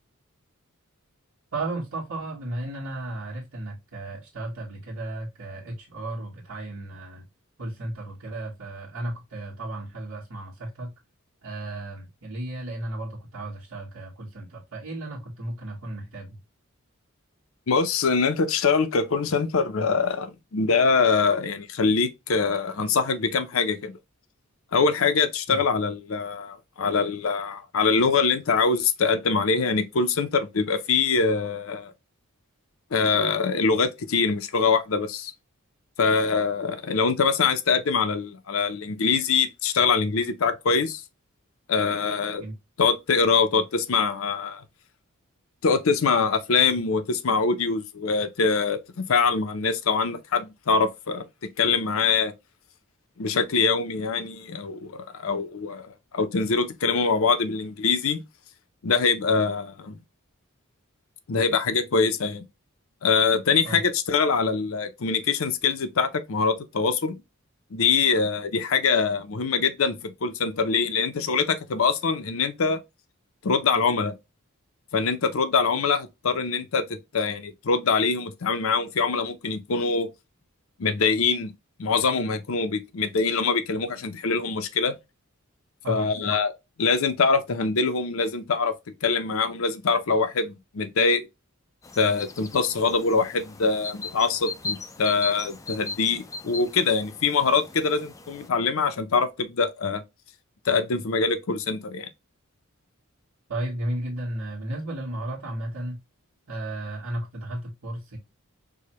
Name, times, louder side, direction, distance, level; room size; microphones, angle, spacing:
voice 1, 1.5-7.2 7.6-10.9 11.4-16.4 25.5-25.6 42.4-42.5 63.6-63.8 85.8-86.3 103.5-106.0 106.5-108.2, right 1 dB, 75° right, 1.3 m, -34 dB
voice 2, 17.7-24.0 24.7-31.9 32.9-35.3 36.0-41.0 41.7-42.4 42.8-44.6 45.6-51.3 51.6-52.3 53.2-58.2 58.8-60.0 61.3-62.4 63.0-67.2 67.7-72.8 73.4-74.1 74.9-80.1 80.8-81.5 81.8-85.0 85.9-86.5 86.8-88.7 89.0-91.2 92.0-100.0 100.7-102.1, left 5 dB, 65° left, 0.6 m, -24 dB
sound 1, 91.8-98.5, left 3 dB, 15° left, 0.3 m, -38 dB
4.7 x 2.2 x 2.9 m
head